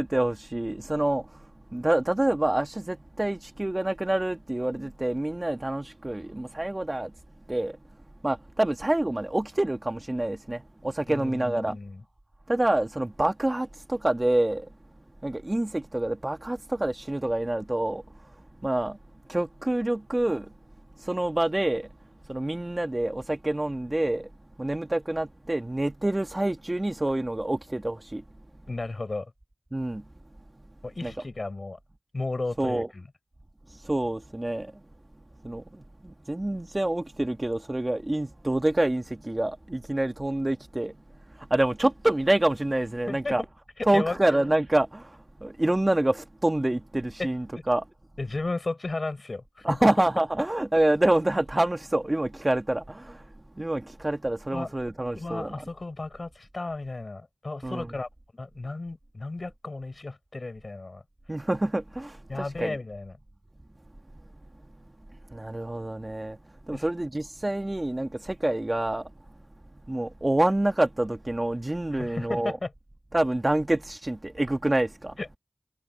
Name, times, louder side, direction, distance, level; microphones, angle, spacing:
voice 1, 0.0-7.1 7.5-7.8 8.2-11.8 12.5-14.7 15.2-19.0 19.3-20.5 21.0-21.9 22.3-24.3 24.6-28.2 29.7-30.1 31.0-31.1 32.6-32.9 33.8-34.8 35.4-41.0 41.3-43.4 43.9-47.8 49.6-55.6 57.6-57.9 61.3-62.8 65.3-66.4 66.7-69.1 69.9-72.6 73.1-75.2, right 1 dB, 35° right, 2.0 m, -27 dB
voice 2, 11.1-12.0 28.7-29.3 30.8-31.8 32.1-33.0 43.1-43.4 43.8-44.2 47.2-47.3 47.5-47.6 48.2-49.9 54.5-54.7 55.1-61.0 62.3-63.1 66.7-66.9 71.9-72.7 75.2-75.4, left 2 dB, 70° left, 7.2 m, -34 dB
wide cardioid pair, 45°, 0 cm